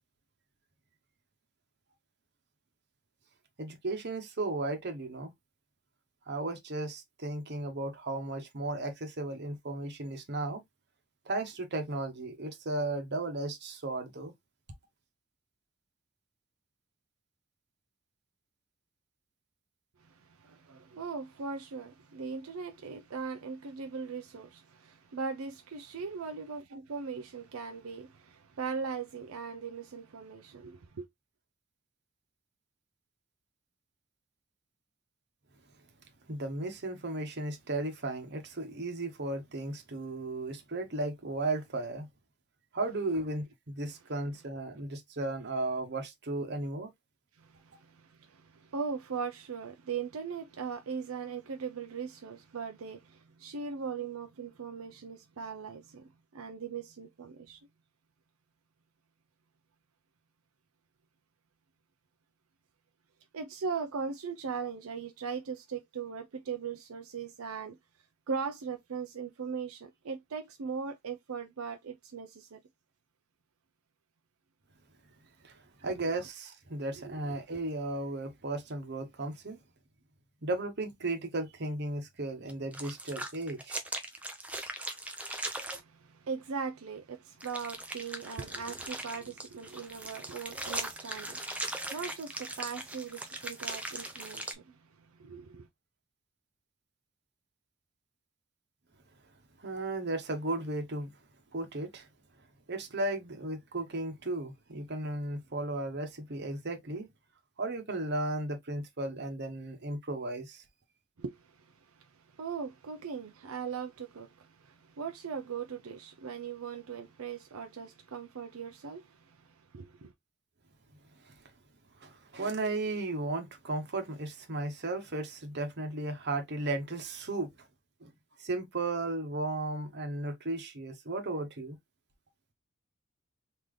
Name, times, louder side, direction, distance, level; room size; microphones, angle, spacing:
voice 1, 3.6-5.3 6.3-10.6 11.2-14.3 36.3-42.1 42.7-46.9 75.4-79.6 80.4-83.8 99.6-101.1 101.5-102.1 102.7-107.1 107.6-110.6 121.2-121.3 122.0-127.5 128.0-128.1 128.4-131.8, right 2 dB, 55° right, 1.0 m, -35 dB
voice 2, 20.0-31.1 47.4-57.6 63.3-67.8 68.3-72.6 75.9-76.0 77.0-77.1 85.7-95.7 111.2-120.1, right 5 dB, 80° right, 0.6 m, -39 dB
sound 1, 82.5-85.8 87.4-94.5, right 2 dB, 5° right, 0.6 m, -39 dB
3.8 x 2.8 x 3.2 m
head